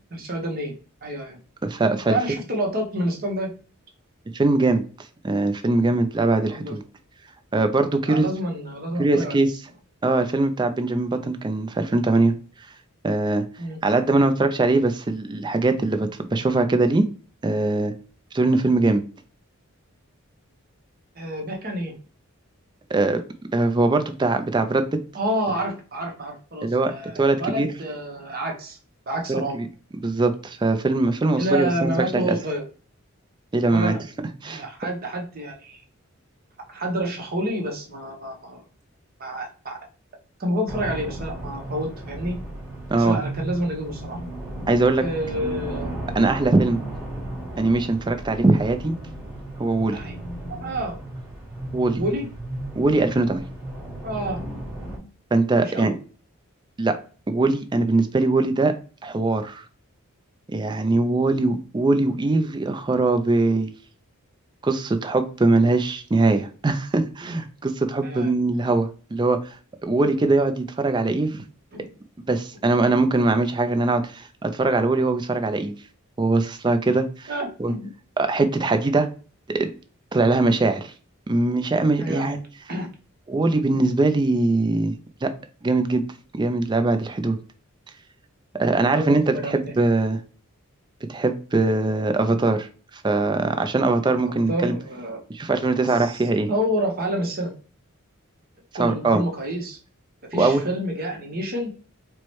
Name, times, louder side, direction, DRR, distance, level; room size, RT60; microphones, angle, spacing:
voice 1, 0.1-0.7 1.0-1.4 2.1-3.5 6.5-6.7 8.1-9.4 13.6-13.8 21.2-21.9 25.1-28.8 29.1-29.6 31.4-32.6 33.6-34.0 34.4-35.8 36.7-38.6 39.2-39.8 40.4-42.4 42.9-44.2 45.0-46.0 49.9-50.2 50.5-51.0 51.9-52.3 54.0-54.4 55.6-56.0 68.0-68.3 71.7-71.9 77.3-77.9 82.0-82.4 82.7-82.9 88.9-89.5 94.3-95.2 95.9-96.2 96.5-97.5 98.7-99.8 100.3-101.7, right 1 dB, 45° right, 1 dB, 0.9 m, -28 dB
voice 2, 1.6-2.2 4.3-4.8 5.2-6.8 7.5-8.3 9.0-9.5 10.0-12.3 13.0-13.4 13.8-17.0 17.4-17.9 18.3-19.0 22.9-23.2 23.5-25.0 26.6-26.9 27.2-27.7 29.3-29.7 30.0-32.4 33.5-33.9 34.4-34.7 42.9-43.2 44.7-45.0 46.2-46.8 47.6-48.9 49.6-50.0 51.7-52.0 52.8-53.5 55.3-55.9 56.8-57.0 57.3-58.7 59.0-59.6 60.5-63.7 64.6-69.4 69.8-71.4 72.3-75.7 76.2-77.3 77.6-77.7 78.2-79.1 79.5-79.7 80.1-80.9 81.3-82.4 83.3-84.9 85.2-85.3 85.6-86.0 86.3-87.4 88.5-90.2 91.1-94.7 95.3-96.5 98.8-99.2 100.4-100.6, right 2 dB, 20° right, 8 dB, 0.3 m, -21 dB
sound 1, 40.7-55.0, right 1 dB, 5° right, 1.3 m, -35 dB
4.5 x 2.1 x 3.0 m, 0.38 s
head